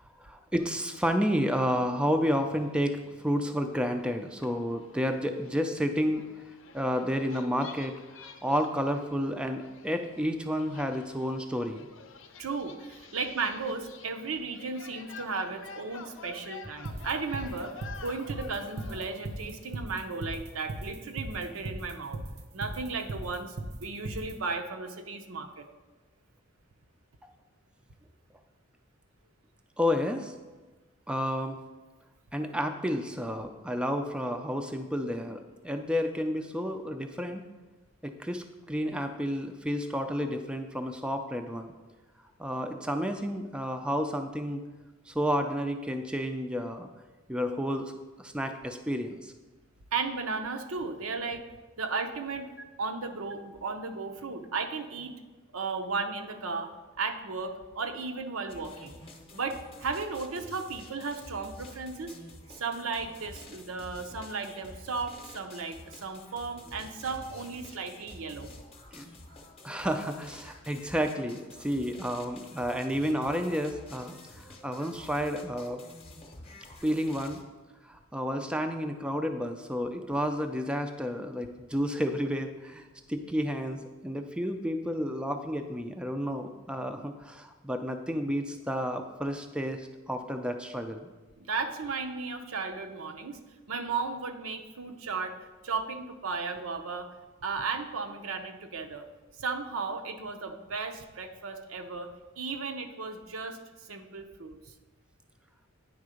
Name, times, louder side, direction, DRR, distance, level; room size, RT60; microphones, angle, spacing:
voice 1, 0.2-6.3 6.7-7.9 8.2-11.9 29.8-30.3 31.1-31.6 32.3-37.4 38.0-41.7 42.4-44.6 45.1-46.9 47.3-47.9 48.2-49.3 68.9-69.1 69.6-75.8 76.8-77.4 77.9-91.1, equal, 5° right, 6 dB, 0.3 m, -31 dB
sound 1, 2.3-19.8, left 5 dB, 65° left, 0.6 m, -50 dB
voice 2, 12.4-22.2 22.5-25.7 49.9-51.4 51.8-52.5 52.8-55.2 55.5-56.7 57.0-59.0 59.3-62.1 62.5-68.5 91.4-93.4 93.7-95.3 95.6-97.1 97.4-99.1 99.4-104.6, right 4 dB, 85° right, 6 dB, 0.7 m, -35 dB
sound 2, 16.8-24.3, right 2 dB, 50° right, 0.7 m, -37 dB
sound 3, 58.5-77.4, left 2 dB, 30° left, 0.8 m, -49 dB
9.5 x 3.7 x 5.0 m, 1.2 s
head